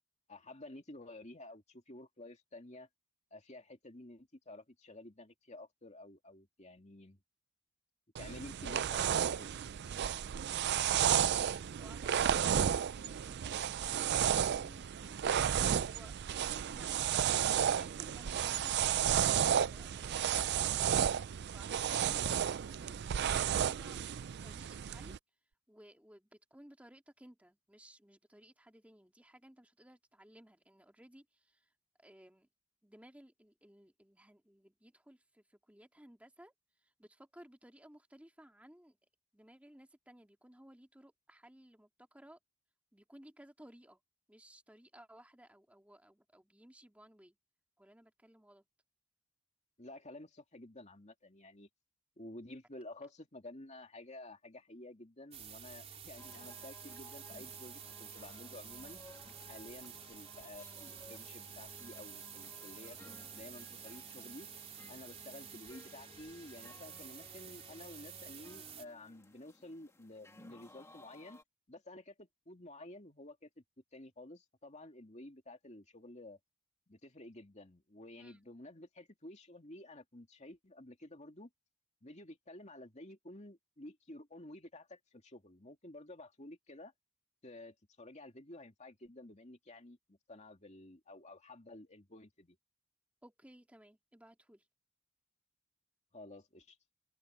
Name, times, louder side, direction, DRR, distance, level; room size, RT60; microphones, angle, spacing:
voice 1, 0.3-2.9 3.3-7.2 8.2-9.6 49.8-51.7 52.2-59.0 59.5-64.5 64.9-71.4 71.7-73.6 73.9-76.4 76.9-81.5 82.0-86.9 87.4-92.6 96.1-96.8, left 1 dB, 30° left, 2.5 m, -52 dB
Paddle hairbrush through hair, 8.2-25.2, right 9 dB, 50° right, 0.4 m, -32 dB
voice 2, 9.8-10.1 24.4-25.2 25.7-31.7 32.0-32.5 32.8-36.5 36.8-39.0 39.3-42.4 42.9-44.0 44.3-47.4 47.8-48.6 78.2-78.4 93.2-94.7, right 1 dB, 5° right, 2.0 m, -59 dB
sound 1, 55.3-68.8, right 8 dB, 30° right, 3.4 m, -50 dB
sound 2, 56.2-71.4, left 2 dB, 10° left, 1.6 m, -59 dB
open air
head